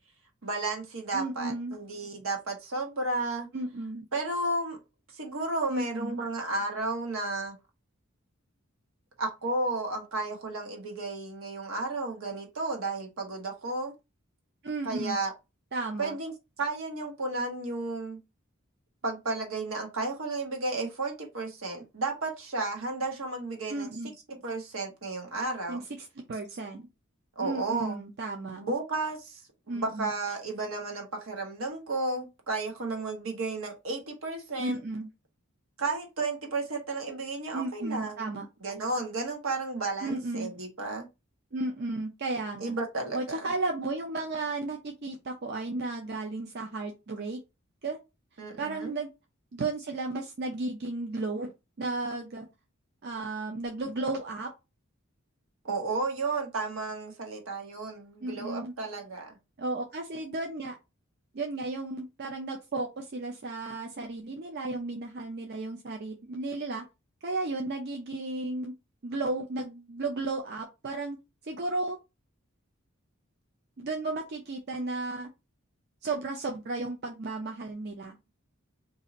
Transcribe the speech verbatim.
Balanse dapat, Mm. hindi dapat sobra. Mm. Pero siguro merong Mm. mga araw na ako, ang kaya ko lang ibigay ngayong araw ganito dahil pagod ako. Mm. Kaya Tama. puwedeng kaya niyang punan yung pagpalagay na ang kaya ko lang ibigay ay forty percent, dapat siya handa siyang magbigay ng Mm. sixty percent ngayong araw. Nag-sixty percent. Oo. Mm, tama. Bukas, Mm. baka iba naman ang pakiramdam ko, kaya ko ng magbigay ng eighty percent. Mm. Kahit twenty percent na lang ibigay niya, okey Mm, lang. tama. Gano'n, gano'n parang balanse, Mm. 'di ba? Mm, kaya nga. Iba O tsaka talaga. alam mo yung mga nakikita ko ay na galing sa heartbreak, parang Mm. nag dun sila mas nagiging glow, nag, um, naggo-glow up. Oo, yun tamang salita yun, glow up Mm. talaga. Oo, kasi dun nga, yun nga yung parang nag-focus sila sa sarili nila, yung minahal nila yung sarili nila, kaya yun nagiging glow, naggo-glow up. Parang siguro dun mo makikita na sobra-sobra yung pagmamahal nila.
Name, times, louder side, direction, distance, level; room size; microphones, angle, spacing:
voice 1, 0.4-3.5 4.1-4.8 5.1-7.6 9.2-13.9 14.8-15.3 16.0-16.3 16.6-18.2 19.0-23.9 24.3-25.8 27.4-28.0 28.6-29.4 29.7-34.8 35.8-38.3 38.6-41.0 42.6-43.4 48.4-48.9 55.6-59.4, right 3 dB, 80° right, 1.0 m, -33 dB
voice 2, 1.1-1.7 3.5-4.1 5.7-6.2 14.6-15.2 15.7-16.1 23.7-24.1 25.7-25.8 26.2-26.9 27.4-28.6 29.7-30.1 34.6-35.1 37.5-38.5 40.0-40.5 41.5-42.8 43.1-47.4 47.8-48.0 48.6-49.1 49.5-51.5 51.8-52.5 53.0-54.5 58.2-58.7 59.6-60.8 61.3-66.8 67.2-68.7 69.0-71.2 71.4-72.0 73.8-75.3 76.0-78.2, right 2 dB, 55° right, 0.5 m, -34 dB
2.7 x 2.5 x 4.0 m
head